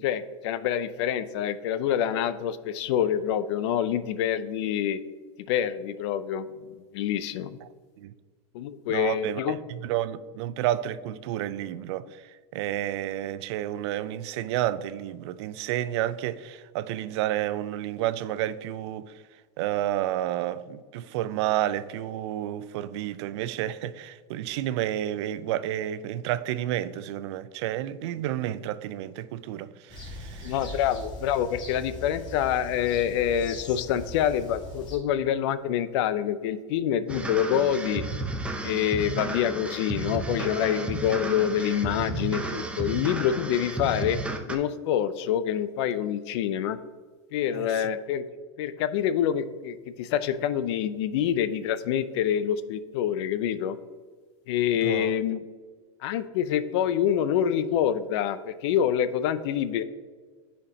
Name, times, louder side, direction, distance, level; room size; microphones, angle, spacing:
voice 1, 0.0-5.0 5.5-6.5 6.9-7.6 8.5-9.6 30.4-38.0 38.6-44.2 44.5-46.8 47.3-48.2 48.6-53.8 54.5-55.5 56.0-59.8, left 9 dB, 65° left, 0.5 m, -26 dB
voice 2, 8.9-9.4 9.7-12.2 12.5-19.1 19.6-30.6 47.5-47.9 54.8-55.2, right 12 dB, 65° right, 0.4 m, -30 dB
sound 1, 29.9-35.0, left 1 dB, 30° left, 1.6 m, -40 dB
sound 2, 37.1-44.6, right 2 dB, 5° right, 0.5 m, -33 dB
9.7 x 4.3 x 2.8 m
supercardioid pair, 130°, 16 cm